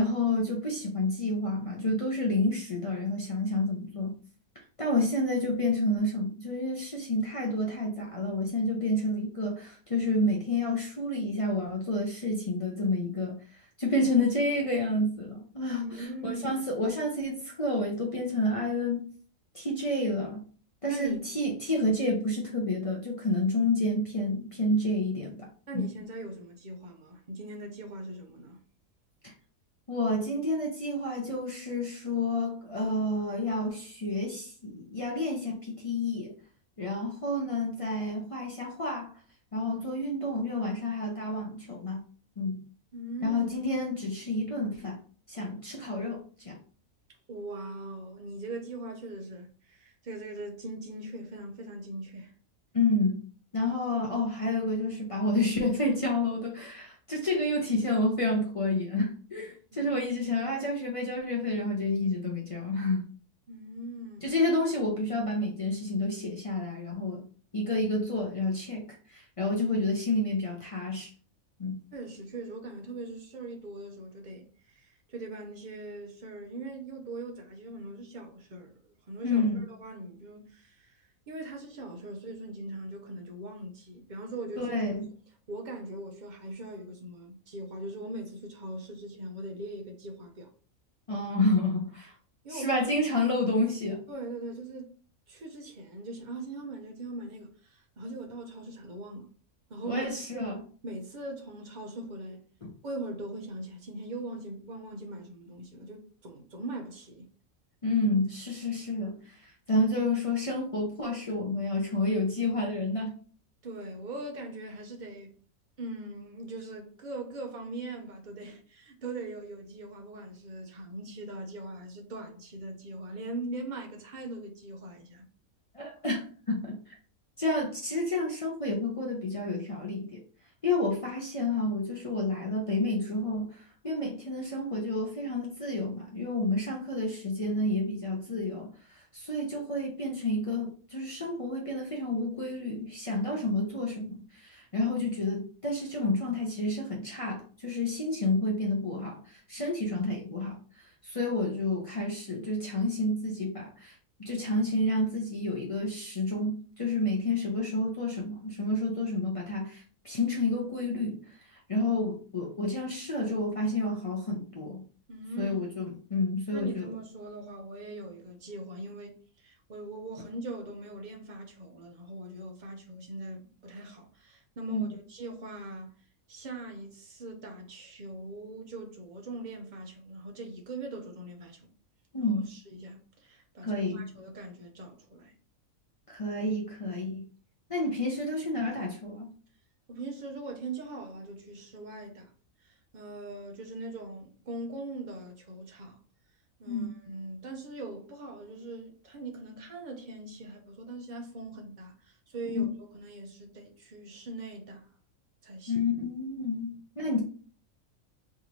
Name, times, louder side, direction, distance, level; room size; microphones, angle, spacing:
voice 1, 0.0-4.2 4.8-13.4 13.8-19.1 19.5-20.4 20.8-25.5 25.7-25.9 29.2-29.3 29.9-36.3 36.8-39.1 39.5-42.0 42.4-42.6 43.2-45.0 45.3-46.6 52.7-53.2 53.5-63.1 64.2-67.2 67.5-68.8 69.1-71.1 71.6-71.7 79.2-79.7 84.6-85.1 91.1-92.1 92.5-94.0 99.8-100.5 102.6-102.7 107.8-109.4 109.7-113.1 125.7-126.8 127.4-130.2 130.6-133.5 133.8-138.7 139.1-149.2 149.5-150.6 151.0-153.9 154.2-161.2 161.7-164.8 165.4-166.9 174.7-174.8 182.1-182.5 183.6-184.1 186.1-187.2 187.7-189.3 196.7-196.9 202.5-202.6 205.7-207.2, left 2 dB, 40° left, 0.5 m, -29 dB
voice 2, 15.8-16.9 20.9-21.5 25.7-28.6 42.9-43.5 47.3-52.3 59.7-60.2 63.5-64.2 71.9-84.7 85.5-90.5 92.4-92.8 94.1-94.9 95.3-99.3 99.7-100.5 100.8-102.4 102.8-107.3 113.6-115.3 115.8-125.3 165.1-165.6 166.5-175.9 176.3-181.7 182.2-185.3 189.9-192.3 192.6-196.0 196.6-204.9 205.4-205.7 207.0-207.1, right 2 dB, 45° right, 0.6 m, -41 dB
3.5 x 2.6 x 3.0 m
omnidirectional pair, 1.4 m